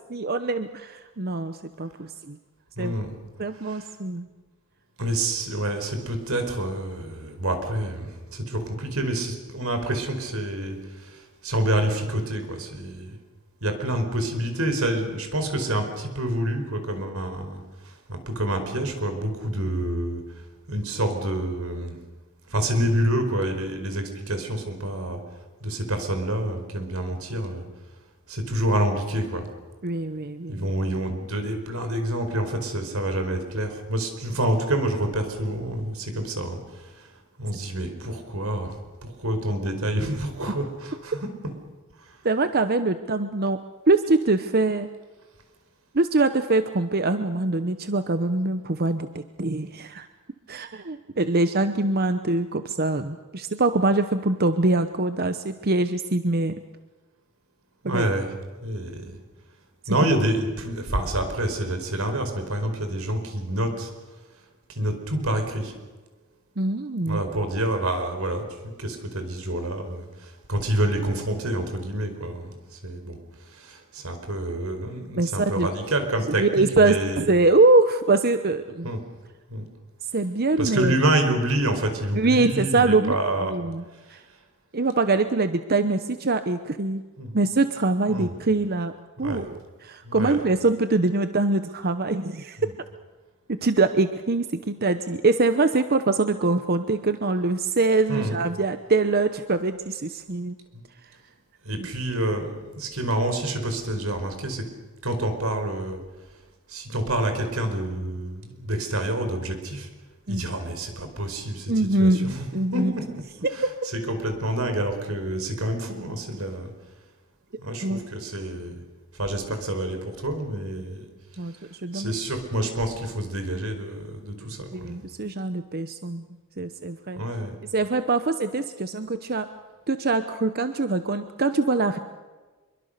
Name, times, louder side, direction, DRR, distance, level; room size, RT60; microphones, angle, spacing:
voice 1, 0.1-2.4 2.8-2.9 3.4-4.3 29.8-30.7 42.2-43.6 43.9-44.9 45.9-50.1 50.5-56.6 57.8-58.1 59.9-60.0 66.6-67.2 75.2-75.7 76.3-78.9 80.1-80.9 82.1-83.8 84.1-84.2 84.7-87.0 87.3-88.9 89.2-92.6 93.5-100.6 110.3-110.5 111.7-112.9 113.4-113.7 117.8-118.0 121.4-122.1 124.7-126.3 126.6-127.2 127.7-129.5 129.9-132.0, right 3 dB, 45° right, 10 dB, 0.9 m, -23 dB
voice 2, 2.8-3.1 3.6-3.9 5.0-13.2 13.6-17.6 18.1-20.2 20.7-22.0 22.5-25.2 25.6-27.6 28.3-29.5 30.5-37.1 37.4-38.8 39.0-41.2 57.8-58.3 58.6-59.1 59.9-63.9 64.7-65.7 67.1-68.4 68.8-72.5 72.8-73.2 73.5-77.2 78.8-79.0 79.5-79.6 80.6-83.5 87.2-87.3 88.1-88.3 89.2-89.5 90.0-90.4 92.6-92.7 98.1-98.4 101.6-104.7 105.0-106.0 106.7-109.9 110.3-111.7 112.0-112.5 112.7-113.0 113.5-113.6 113.9-116.7 117.6-118.8 119.1-121.0 121.9-125.0 127.2-127.5, right 1 dB, 80° right, 6 dB, 4.8 m, -27 dB
26.0 x 23.5 x 6.7 m, 1.3 s
head